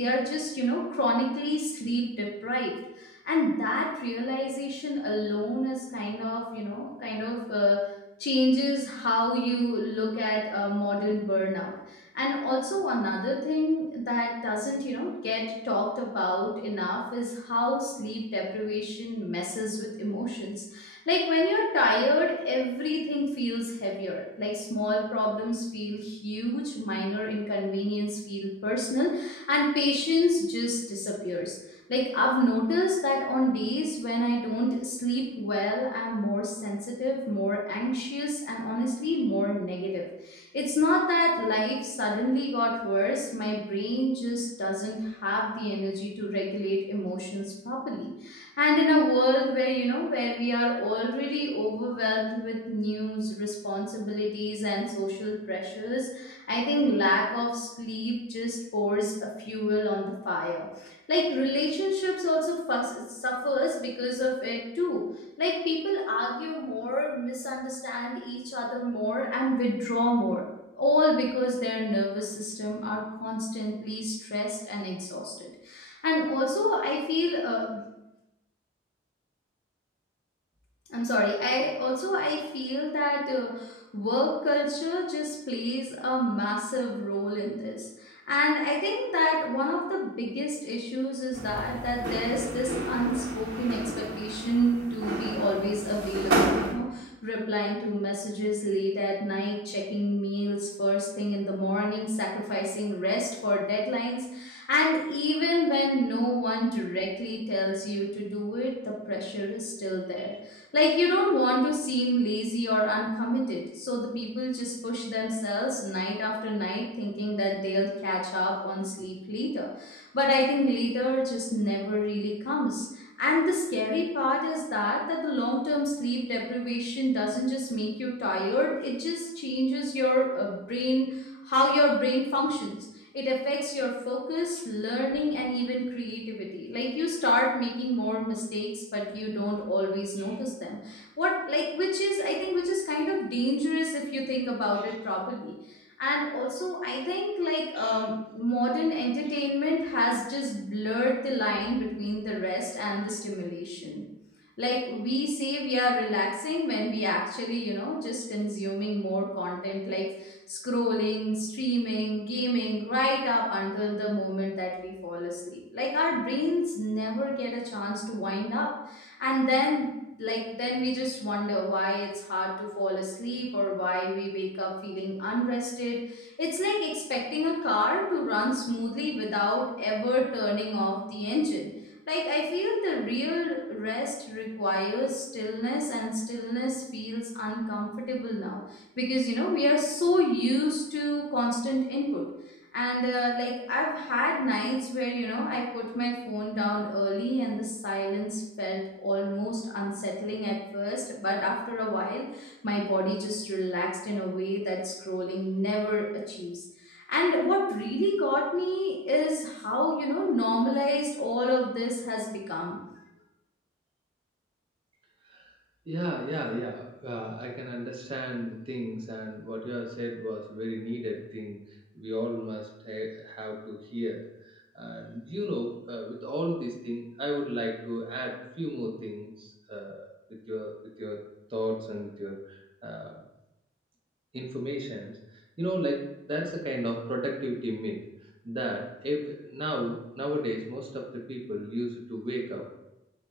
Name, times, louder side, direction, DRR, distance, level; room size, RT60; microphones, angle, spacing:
voice 1, 0.0-7.8 8.2-59.1 59.4-65.0 65.4-70.5 70.8-77.8 80.9-154.0 154.6-181.7 182.1-192.2 192.7-212.8, left 1 dB, 60° left, -1 dB, 0.5 m, -28 dB
sound 1, 91.3-96.7, right 2 dB, 60° right, 0.8 m, -31 dB
voice 2, 215.9-221.6 221.9-230.1 230.5-231.2 231.5-233.2 234.3-235.2 235.6-238.0 238.4-242.7, equal, 30° right, 2 dB, 0.5 m, -34 dB
4.0 x 2.1 x 4.3 m, 0.89 s
head